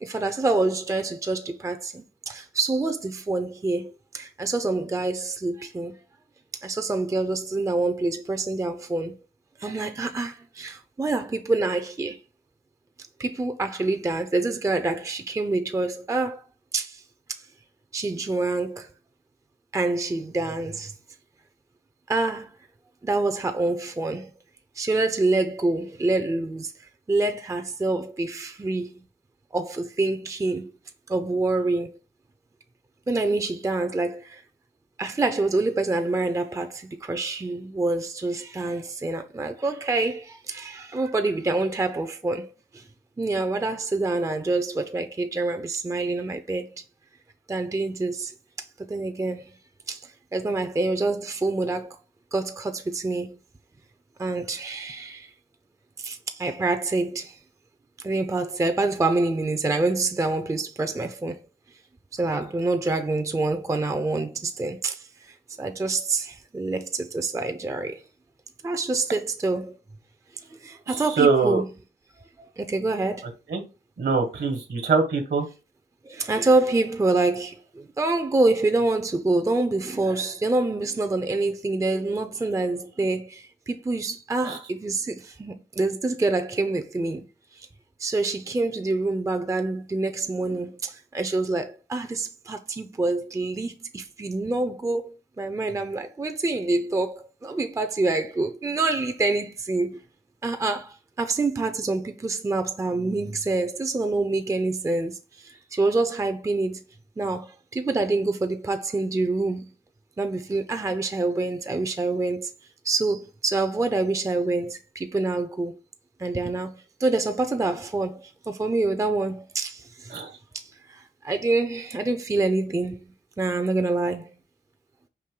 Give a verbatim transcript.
In fact, as if I was trying to judge the party. So what's the fun here? I saw some guys sleeping. I saw some girls just sitting at one place pressing their phone. I'm like, ah, ah, why are people not here? People actually dance. There's this girl that she came with us. Ah, she drank and she danced. Ah, that was her own fun. She wanted to let go, let loose, let herself be free of thinking, of worrying. When I mean she danced, like I feel like she was the only person admiring that party because she was just dancing. I'm like, okay, everybody with their own type of fun. Yeah, I'd rather sit down and just watch my kid drama and be smiling on my bed than doing this. But then again, it's not my thing. It was just the FOMO that got caught with me. And I partied. I didn't party. I partied for how many minutes and I went to sit down one place to press my phone. So that I do not drag me into one corner, one this thing. So I just left it aside, Jerry. That's just it though. I thought So, people okay, go ahead. okay. No, please, you tell people. I tell people like don't go if you don't want to go. Don't be forced. You're not missing out on anything. There's nothing that is there. People use ah if you see there's this girl that came with me. So she came to the room back then the next morning and she was like, ah, this party was lit. If you not go, my mind, I'm like, waiting they talk. Not be party where I go. Not lit anything. Uh-uh. I've seen parties on people's snaps that make sense. This one don't make any sense. She was just hyping it. Now, people that didn't go for the party in the room, now be feeling, ah, I wish I went. I wish I went. So to avoid I wish I went, people now go. And they are now, though there's some parts that are fun. But for me, oh, that one, I didn't I didn't feel anything. Nah, I'm not gonna lie.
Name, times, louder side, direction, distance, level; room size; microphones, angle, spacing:
voice 1, 0.0-5.9 6.6-9.1 9.6-12.2 13.2-16.4 16.7-17.0 17.9-18.9 19.7-20.9 22.1-22.5 23.0-24.3 24.8-26.7 27.1-28.9 29.5-30.7 31.1-31.9 33.1-34.4 35.0-42.5 42.7-42.8 43.2-46.8 47.5-48.3 48.9-49.4 49.9-50.0 50.3-52.0 52.3-53.4 54.2-55.3 56.0-57.4 58.0-61.4 62.1-65.0 65.6-68.0 68.6-69.8 70.6-71.7 72.6-73.3 76.1-87.3 88.0-100.0 100.4-106.8 107.2-109.7 110.2-112.5 112.8-115.8 116.2-116.7 117.0-120.1 120.9-121.0 121.2-123.0 123.4-124.3, right 2 dB, 15° right, 0.5 m, -26 dB
voice 2, 71.2-71.6 73.5-73.6 74.0-75.4 120.1-120.3, right 4 dB, 65° right, 1.3 m, -22 dB
4.5 x 2.6 x 3.7 m
cardioid pair, 55°, 19 cm